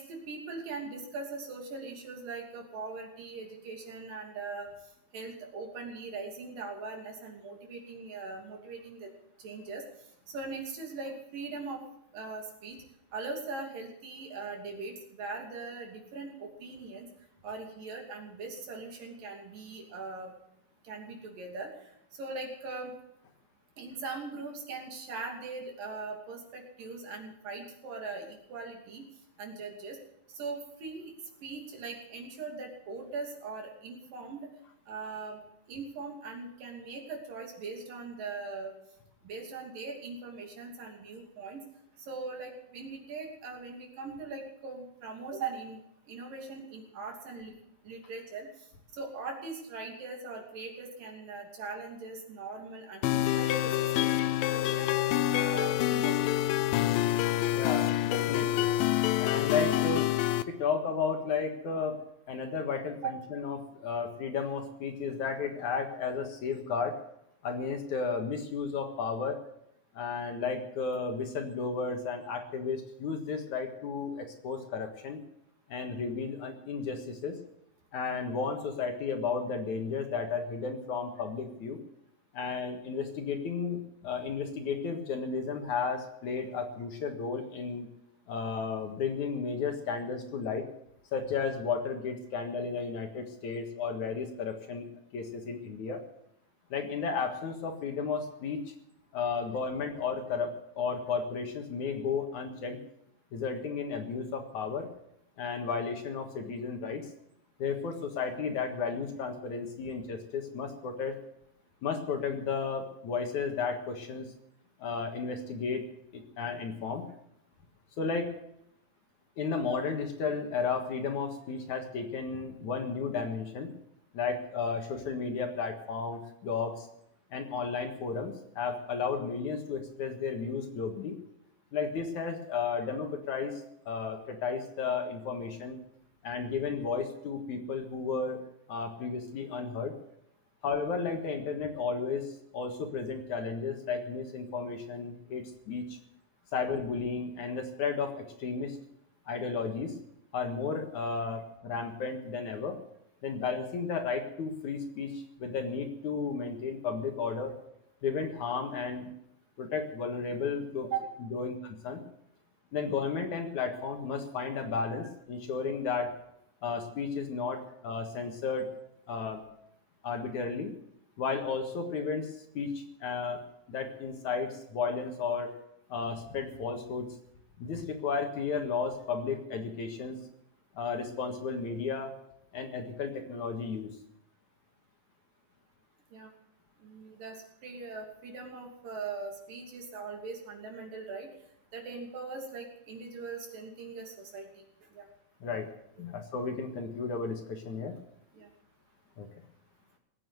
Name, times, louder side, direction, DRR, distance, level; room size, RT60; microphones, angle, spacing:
voice 1, 0.0-4.7 5.1-9.1 9.4-9.9 10.3-11.8 12.1-12.8 13.1-17.1 17.4-20.3 20.8-22.9 23.8-29.1 29.4-30.0 30.3-31.1 31.4-34.5 34.9-38.7 39.2-41.6 42.0-45.8 46.1-47.6 47.8-48.7 48.9-54.9 55.3-56.2 63.0-63.1 160.9-161.0 186.1-186.3 186.8-191.3 191.7-194.6 194.9-195.1 196.0-196.1 198.3-198.5, right 4 dB, 70° right, 1 dB, 4.5 m, -40 dB
sound 1, 53.0-60.4, left 14 dB, 80° left, 2.4 m, -27 dB
voice 2, 57.5-58.7 59.2-60.1 60.5-62.0 62.3-67.0 67.4-69.4 69.9-75.2 75.7-77.4 77.9-81.8 82.3-87.9 88.3-90.7 91.1-94.9 95.1-96.0 96.7-98.6 99.1-102.8 103.3-104.9 105.4-107.0 107.6-111.2 111.8-114.3 114.8-115.9 116.1-117.1 118.0-118.3 119.4-123.7 124.1-126.9 127.3-131.2 131.7-135.8 136.2-138.4 138.7-139.9 140.6-146.0 146.5-148.8 149.3-150.0 150.3-152.8 153.2-157.5 158.0-159.1 159.6-160.9 161.3-162.0 162.7-166.1 166.6-168.7 169.1-169.4 170.0-170.7 171.2-173.4 173.7-175.5 175.9-177.2 177.6-180.2 180.7-182.1 182.5-183.9 195.4-195.7 196.0-198.0 199.2-199.3, left 5 dB, 60° left, 4 dB, 2.8 m, -33 dB
20.0 x 8.8 x 7.8 m, 0.78 s
omnidirectional pair, 4.1 m